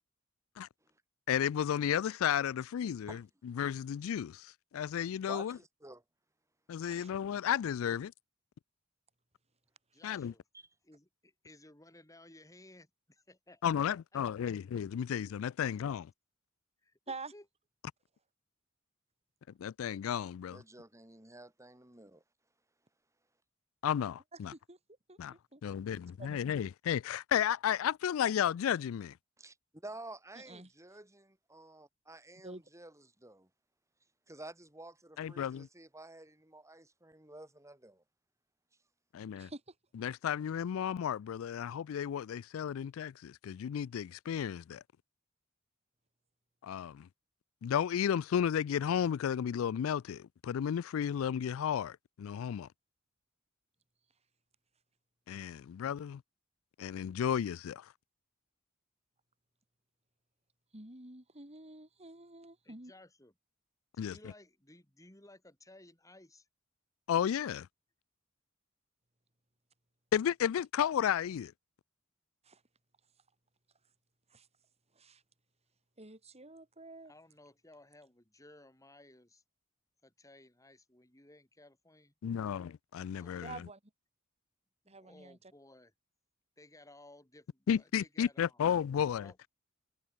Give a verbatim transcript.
And it was on the other side of the freezer versus the juice. I said, you know Watch what? yourself. I said, you know what? I deserve it. I Johnny, is is it running down your hand? Oh no, that oh hey, hey, let me tell you something. That thing gone. That, that thing gone, brother. That joke ain't even have a thing to milk. Oh no, no, no. No, didn't. Hey, hey, hey, hey, I, I I feel like y'all judging me. No, I ain't Mm-mm. judging. Um, I am jealous though, cause I just walked to the hey, freezer brother. to see if I had any more ice cream left, and I don't. Hey man, next time you're in Walmart, brother, and I hope they want they sell it in Texas, cause you need to experience that. Um, don't eat them soon as they get home because they're gonna be a little melted. Put them in the freezer, let them get hard. No homo. And brother, and enjoy yourself. Hey Joshua, do yes, you man. like do you, do you like Italian ice? Oh yeah. If it, if it's cold, I eat it. It's your breath. I don't know if y'all have a Jeremiah's Italian ice when you in California. No, I never heard of it. One. I have one oh here in Texas. Boy, they got all different. They got, um, oh boy,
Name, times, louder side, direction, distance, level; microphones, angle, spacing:
voice 1, 1.3-5.6 6.7-8.1 10.0-10.3 13.6-16.1 19.6-20.6 23.8-24.5 25.2-25.3 25.6-29.2 35.2-35.7 39.1-39.5 40.0-44.8 46.6-47.1 47.6-52.7 55.3-56.2 56.8-57.9 64.0-64.2 67.1-67.7 70.1-71.5 82.2-83.6 87.7-89.3, left 9 dB, 85° left, 0.3 m, -33 dB
voice 2, 5.3-6.0 7.9-8.0 10.5-10.7 20.5-22.2 29.4-33.5 34.3-38.0, right 2 dB, 15° right, 7.0 m, -51 dB
voice 3, 9.9-10.4 10.8-13.6 13.9-14.6 16.8-17.5 62.6-63.3 63.9-66.5 77.0-79.4 80.0-82.1 83.2-83.5 84.9-85.9 86.6-88.6 89.2-89.4, left 1 dB, 15° left, 5.4 m, -58 dB
voice 4, 25.9-26.4 30.4-30.7 32.4-32.6 39.4-39.6 60.7-62.9 72.5-72.6 74.3-74.5 75.0-75.2 76.0-77.1 83.4-83.8 84.9-85.5, right 3 dB, 30° right, 5.4 m, -48 dB
head